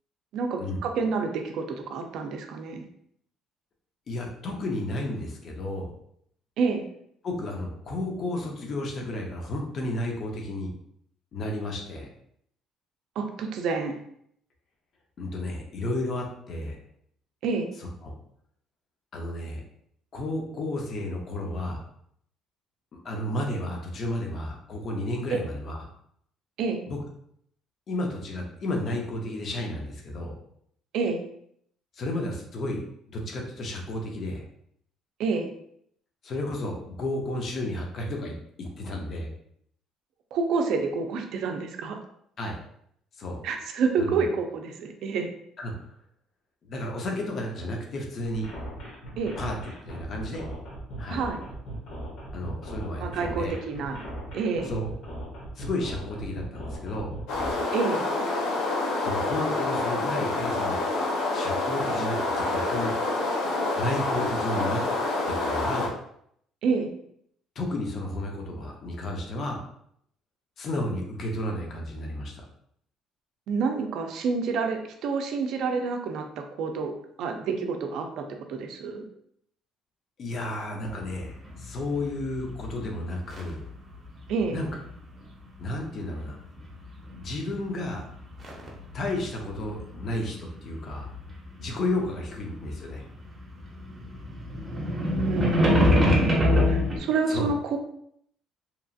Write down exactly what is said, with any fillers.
なんかきっかけになる出来事とかあったんですかね？いや、特にないんですけど、ええ。僕あの、高校卒業したぐらいからほんとに内向的になりまして。あ、突然。うんとね、色々あって、ええ。その、あのね、高校生の頃は、ん、あの、までは途中までは、高校にねんぐらえ。いまでは、ええ。僕、今と違って今内向的でシャイなんですけどええ。それまではすごい、どっちかっていうと社交的でええ。それこそ合コン週にはっかいとかい行ってたんで。高校生で合コン行ってたんですか？はい、そう。あのすごい高校ですね。ええ。うん。だからお酒とかじゃなくて、普通にええ。パーティーみたいな感じで、はい。はい。あの、そういうのはやっま、外交てたんで。的な。ええ。そう。すごい社交的だったんですけどええ。その高校生ぐらいからその、社交的じゃなくて逆に内向的になってからええ。特にその褒め言葉に関しては、素直に受け取らない感じになりました。何か信じられ人を信じられなくなった行動あ、出来事があったってことです？いや、なんかね、そういうことでもなく、ええ。なんか、何て言うんだろうな、自分が大したことない人っていうか、自己評価が低いんですよね。うーん。それはそう。そのこ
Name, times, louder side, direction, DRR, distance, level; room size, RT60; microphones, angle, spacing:
voice 1, 0.3-1.6 1.9-2.9 6.6-6.8 13.2-13.9 17.4-17.7 25.3-25.4 26.6-26.8 30.9-31.2 35.2-35.5 40.3-42.0 43.4-45.3 49.2-49.4 51.1-51.4 53.0-54.1 54.3-54.7 57.7-58.0 66.6-66.9 73.5-79.0 84.3-84.6 95.0-96.4 96.7-97.8, right 4 dB, 65° right, 5 dB, 0.4 m, -28 dB
voice 2, 4.1-5.9 7.2-10.7 11.3-12.1 15.2-16.8 17.8-18.1 19.1-19.6 20.1-21.8 22.9-25.9 26.9-27.0 27.9-30.3 31.9-32.8 33.1-34.4 36.2-39.3 42.4-42.6 43.2-43.4 44.0-44.3 45.6-45.9 46.6-48.5 49.4-49.6 49.8-50.4 51.0-51.2 52.3-53.5 54.6-54.9 55.6-57.1 59.0-60.8 61.3-62.9 63.7-64.8 65.2-66.0 67.6-69.6 70.6-72.4 80.2-83.6 84.5-84.7 85.6-86.4 87.1-88.1 88.9-91.1 91.6-93.0 97.3-97.5, left 1 dB, 40° left, 1 dB, 0.5 m, -32 dB
sound 1, 48.2-57.5, right 1 dB, 60° left, 0.9 m, -38 dB
sound 2, 57.3-65.9, left 2 dB, 90° left, 0.6 m, -27 dB
sound 3, 80.9-83.8 84.1-85.3 86.0-87.5 87.8-92.9 93.2-97.0, equal, 20° right, 0.6 m, -26 dB
2.8 x 2.4 x 2.5 m, 0.70 s
cardioid pair, 150°, 0 cm